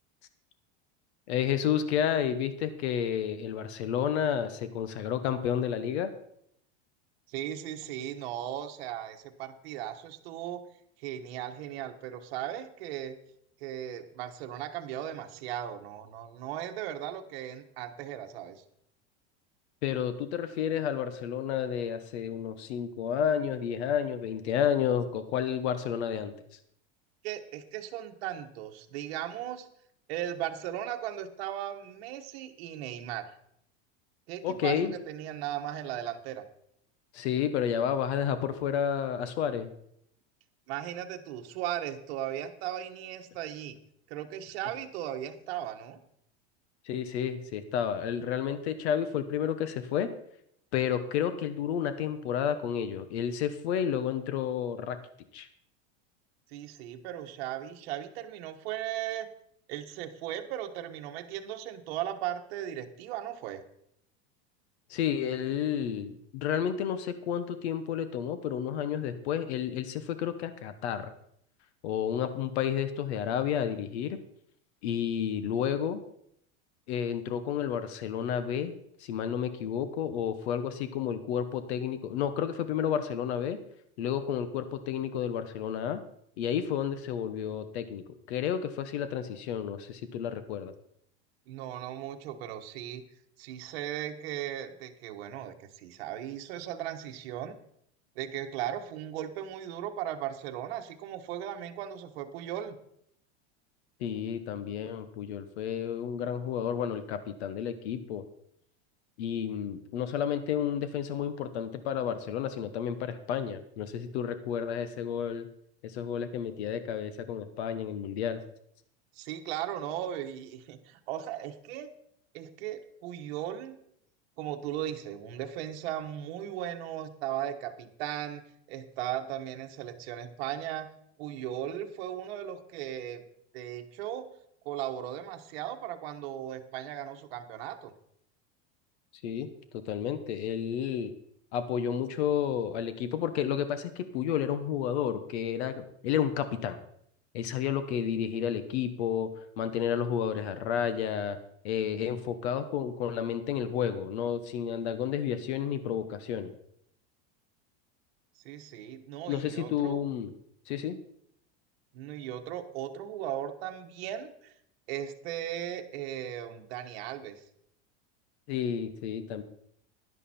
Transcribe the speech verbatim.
Hey Jesús, ¿qué hay? ¿Viste que el Barcelona se consagró campeón de la liga? Sí, sí, sí, no, o sea, ese partidazo estuvo genial, genial, pero sabes que, que Barcelona ha cambiado demasiado, no, no, no es de verdad lo que en- antes era, ¿sabes? Pero tú te refieres al Barcelona de hace unos cinco años, diez años, veinte años, ¿cu- ¿cuál Barcelona de antes? Que, es que son tantos, digamos, el Barcelona cuando estaba Messi y Neymar, qué Ok, equipazo que tenían nada más en la delantera. sí, pero ya va, vas a dejar por fuera a Suárez. Imagínate tú, Suárez, todavía estaba Iniesta allí, creo que Xavi todavía estaba, ¿no? Sí, sí, sí estaba. Él, realmente Xavi fue el primero que se fue, pero creo que él duró una temporada con ellos. Él se fue y luego entró Rakitic. Sí, sí, pero Xavi, Xavi terminó fue, él se fue, pero terminó metiéndose en toda la parte directiva, ¿no fue? Sí, él realmente no sé cuánto tiempo le tomó, pero unos años después, él, él se fue creo que a Qatar o una- un país de estos de Arabia a dirigir y luego eh, entró con el Barcelona B, si mal no me equivoco, o fue algo así como el cuerpo técnico, no, creo que fue primero Barcelona B, luego con el cuerpo técnico del Barcelona A y ahí fue donde se volvió técnico. Creo que fue así la transición, no sé si tú la recuerdas. No, no mucho, pero sí, sí sé de que, de que, bueno, de que sí Xavi hizo esa transición, de que claro, fue un golpe muy duro para el Barcelona, así como fue también cuando se fue Puyol. Sí, también Puyol fue un gran jugador, bueno, el capitán del equipo y mm, no solamente un defensa muy importante para Barcelona, sino también para España. No sé si tú recuerdas ese gol, esos goles que metía de cabeza con España en el Mundial. Sí, claro, ¿no? Y, o sea, es que, es que Puyol, como tú lo dices, un defensa muy bueno, estaba de capitán, estaba también en Selección España. Puyol fue uno de los que, de hecho, colaboró demasiado para cuando España ganó su campeonato. Sí, totalmente. Él apoyó mucho al equipo porque lo que pasa es que Puyol era un jugador que era, él era un capitán. Él sabía lo que dirigir al equipo, mantener a los jugadores a raya, eh, enfocados con, con la mente en el juego, no sin andar con desviaciones ni provocaciones. Sí, sí, no, No sé y si tú, otro, sí, sí. no, y otro, otro jugador también, este, eh, Dani Alves. Sí, sí, también.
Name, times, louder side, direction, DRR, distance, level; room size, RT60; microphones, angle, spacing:
voice 1, 1.3-6.1 19.8-26.3 34.4-34.9 37.1-39.7 46.8-50.1 50.7-55.0 55.3-55.5 64.9-71.1 71.8-74.2 74.8-76.0 76.9-78.7 79.0-83.6 84.0-86.0 86.4-88.0 88.3-90.7 104.0-108.2 109.2-115.5 115.8-118.4 139.2-139.5 139.7-141.1 141.5-146.8 147.3-149.3 149.6-151.4 151.6-156.5 159.3-160.3 160.7-161.0 168.5-169.4, left 9 dB, 80° left, 11 dB, 1.2 m, -31 dB
voice 2, 7.3-10.6 11.0-13.2 13.6-18.6 27.2-29.7 30.1-33.3 34.3-36.4 40.7-43.8 44.1-46.0 56.5-59.3 59.7-63.6 91.5-93.0 93.4-97.6 98.1-102.8 119.1-121.9 122.3-123.8 124.4-128.4 128.7-130.9 131.2-133.2 133.5-134.3 134.6-137.9 158.4-160.0 161.9-164.5 164.9-167.4, right 11 dB, 65° right, 5 dB, 1.4 m, -37 dB
11.0 x 11.0 x 4.3 m, 0.71 s
supercardioid pair, 155°, 33 cm